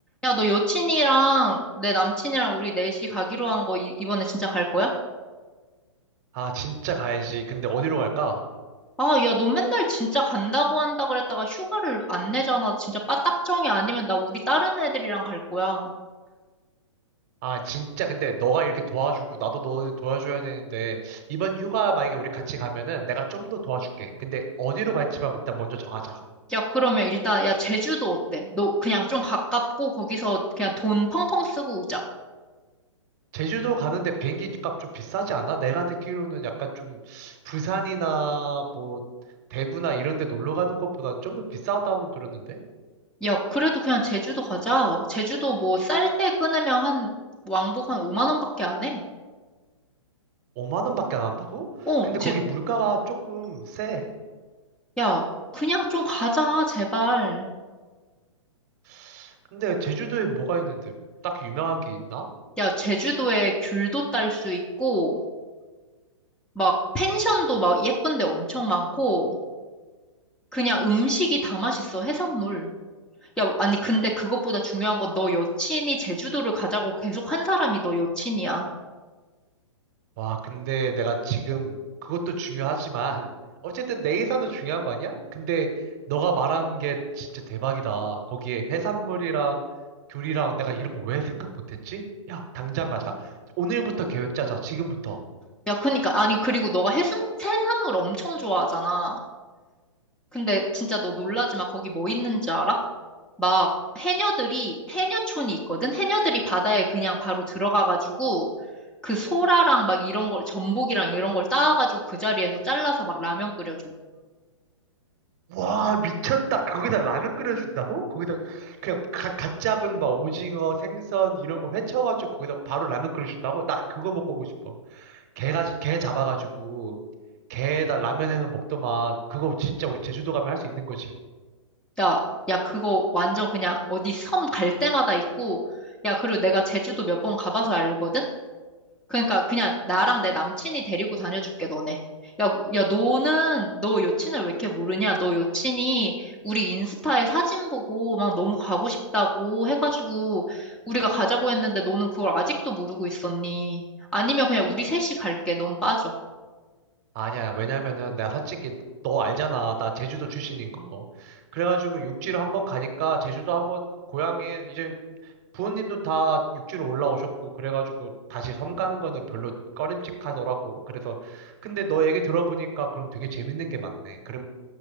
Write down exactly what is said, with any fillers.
야, 너 여친이랑 내 남친이랑 우리 넷이 가기로 한 거 이번에 진짜 갈 거야? 아, 진짜 가야지. 근데 어디로 갈까? 아, 야, 너 맨날 진짜 간다고 한다 그랬다가 휴가를 안 내잖아. 진짜 빠딱정이 아니면 나 우리 다른 애들이랑 갈 거야. 아, 진짜 근데 너가 이렇게 도와주고 나도 너 도와줘야 되는데 이번 휴가 만약에 우리 같이 가면은 내가 좀 더 도와줄게. 근데 어디로 갈지만 일단 먼저 정하자. 야, 그러면 일단, 야, 제주도 어때? 너 그냥 좀 가깝고 거기서 그냥 돈 펑펑 쓰고 오자. 제주도 가는데 비행기 값 좀 비싸지 않아? 내가 듣기로는 약간 좀 부산이나 뭐 대구나 이런 데 놀러 가는 것보다 좀 더 비싸다고 들었는데? 야, 그래도 그냥 제주도 가자. 제주도 뭐 쌀 때 끊으면 한, 왕복 한 오만 원밖에 안 해. 오만 원밖에 안 한다고? 어, 근데 거기 제, 물가가 조금 세. 야, 그냥 좀 가자, 제발. 근데 제주도에 뭐가 있는데? 딱히 유명한 게 있나? 야, 제주도에 귤도 딸 수 있고, 막 펜션도 막 예쁜 데 엄청 많고, 그냥 음식이 다 맛있어, 해산물. 야, 아니, 근데 그것보다 중요한 건 너 여친이 제주도를 가자고 계속 한 사람이 너 여친이야. 와, 근데 내가 지금 그것도 중요하지만 어쨌든 내 의사도 중요한 거 아니야? 근데 너가 말한 게 진짜 대박이다. 거기에 해산물이랑 귤이랑 내가 이런 거 왜 생각 못했지? 야, 당장 가자. 오늘부터 계획 짜자. 지금부터. 야, 그니까, 아니, 그리고 너가 해산, 해산물 엄청 좋아하잖아. 근데 진짜 너 놀라지 마. 거기 뭐 있는지 알아? 막 해녀들이 해녀촌이 있거든. 해녀들이 바다에 그냥 바로 들어가가지고 그 소라랑 막 이런 걸 전복이랑 이런 걸 따와가지고 그 자리에서 잘라서 막 라면 끓여줘. 와, 미쳤다. 거기다 라면 끓여준다고? 거기다 그냥 가, 갓 잡은 막 오징어, 생선 이런 거 회쳐가지고 거기다 바로 라면 끓여준다고? 나 그거 먹고 싶어. 개가 개 잡아가지고 개에다 라면 해서 먹더만 그거 진짜 우리 제주도 가면 할 수 있는 거지. 야, 야, 그거 완전 그냥 어디 섬 갈 때마다 있고, 야, 그리고 내가 제주도 몇 번 가봐서 알거든? 그러니까 그냥 나랑 내 남친이 데리고 다녀줄게, 너네. 야, 야, 너는 너 여친을 왜 이렇게 모르냐? 너 여친이 우리 인스타에 사진 보고 막 너무 가고 싶다고 해가지고 우리가 가자고 했는데 너는 그걸 아직도 모르고 있었니? 아니면 그냥 우리 셋이 갈게, 넌 빠져. 아니야, 왜냐면은 내가 솔직히 너 알잖아. 나 제주도 출신인 거. 그래가지고 육지로 한번 가니까 제주도 한번 고향에 이제 부모님도 다 육지로 올라오셨고 그래가지고 다시 섬 가는 거는 별로 꺼림칙하더라고. 그래서 근데 너 얘기 들어보니까 그럼 되게 재밌는 게 많네. 그럼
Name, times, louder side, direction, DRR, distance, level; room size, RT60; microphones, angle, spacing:
voice 1, 0.2-4.9 9.0-15.9 26.5-32.0 43.2-47.1 47.5-49.0 51.9-52.3 55.0-55.2 55.5-57.5 62.6-65.2 66.6-69.4 70.5-72.7 73.4-78.7 95.7-99.2 100.3-102.8 103.4-103.7 103.9-108.5 109.0-113.8 132.0-132.2 132.5-135.6 136.0-138.2 139.1-142.0 142.4-153.8 154.1-156.1, right 1 dB, 5° left, -2 dB, 0.6 m, -25 dB
voice 2, 6.3-8.4 17.4-26.2 33.3-39.0 39.5-42.6 50.6-54.1 58.9-60.9 61.2-62.3 80.2-81.8 82.0-83.3 83.6-89.6 90.1-92.0 92.3-95.2 115.5-127.0 127.5-131.1 157.1-158.7 159.0-163.8 164.1-165.0 165.2-174.4, right 5 dB, 35° right, 4 dB, 0.9 m, -28 dB
6.4 x 6.3 x 3.4 m, 1.4 s
figure-of-eight pair, 120°, 16 cm